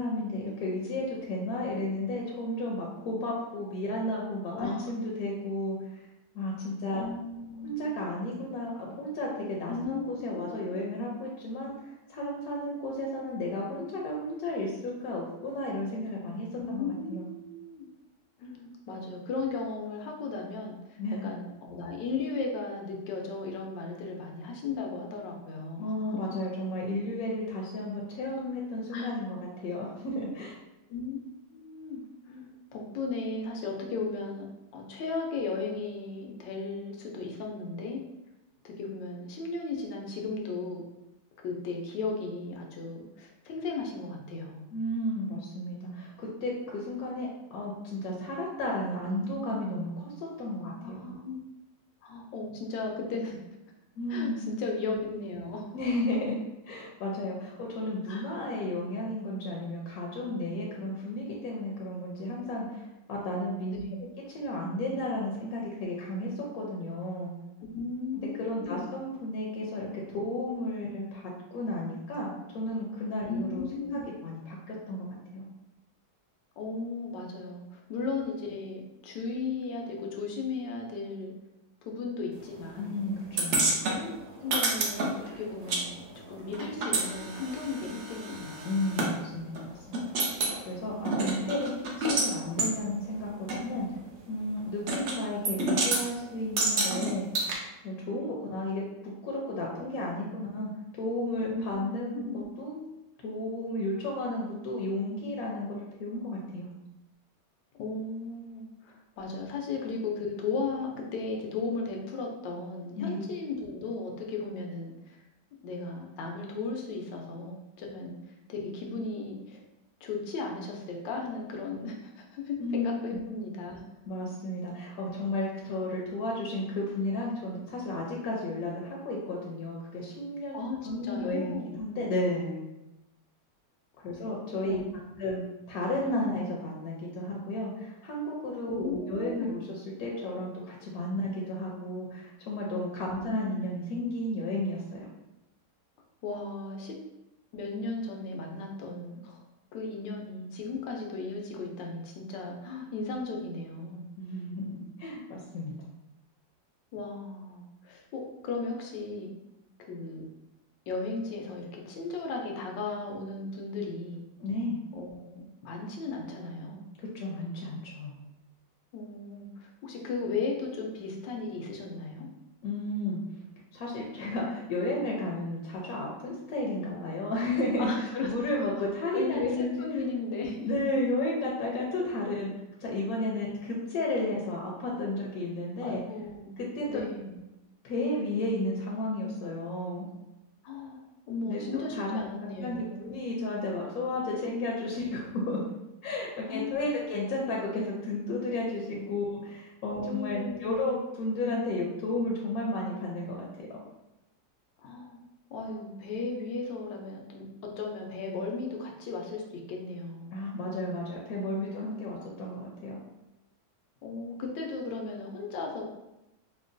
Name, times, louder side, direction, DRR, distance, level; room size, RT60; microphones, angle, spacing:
voice 1, 0.0-6.0 6.3-7.0 7.6-11.7 12.1-17.3 21.0-21.4 25.8-30.6 44.7-51.1 54.0-54.5 55.7-56.4 56.7-63.8 64.3-67.3 68.1-69.9 70.1-75.1 75.3-75.4 82.8-83.7 88.6-90.0 90.6-91.7 92.0-94.0 94.3-97.3 97.8-100.7 101.0-102.8 103.2-105.7 106.0-106.7 113.0-113.2 122.6-122.9 124.1-132.6 134.0-134.8 135.2-135.4 135.7-145.0 154.2-155.8 164.4-164.8 167.0-168.2 172.6-173.2 173.7-179.7 180.6-182.5 182.8-186.0 186.6-187.0 187.8-190.1 191.4-192.2 192.6-195.6 196.0-203.7 210.3-213.0, left 1 dB, 70° left, -2 dB, 1.0 m, -33 dB
voice 2, 4.5-4.9 6.5-6.6 6.9-7.9 9.7-10.8 16.5-17.9 18.4-26.3 28.9-29.1 30.9-31.2 31.5-34.5 34.7-38.0 38.6-40.8 41.4-44.6 50.6-51.4 52.0-53.4 54.1-55.7 58.1-58.2 63.7-64.0 67.7-68.9 73.3-74.0 76.6-81.3 81.8-83.0 83.6-84.1 84.4-85.1 85.4-86.0 86.3-88.7 90.9-91.4 101.5-102.5 107.8-115.2 115.6-119.6 120.0-123.8 130.5-131.7 134.0-134.3 134.6-135.2 138.7-139.5 143.3-143.5 146.2-147.0 147.5-149.4 149.7-154.1 156.9-159.3 159.8-160.2 160.9-164.2 164.9-166.8 168.9-172.3 177.8-178.3 178.6-178.7 179.1-180.7 185.8-187.4 190.6-193.2 196.4-197.1 199.9-200.8 204.8-205.2 205.5-210.4 214.0-215.8, left 4 dB, 90° left, 1 dB, 1.3 m, -36 dB
sound 1, 83.4-85.8 86.1-89.1 89.5-89.6 89.9-90.6 91.0-92.3 92.6-92.7 93.5-93.6 94.9-95.2 95.4-96.0 96.6-97.5, right 2 dB, 70° right, 0.6 m, -28 dB
4.6 x 2.2 x 2.5 m, 0.95 s
omnidirectional pair, 1.9 m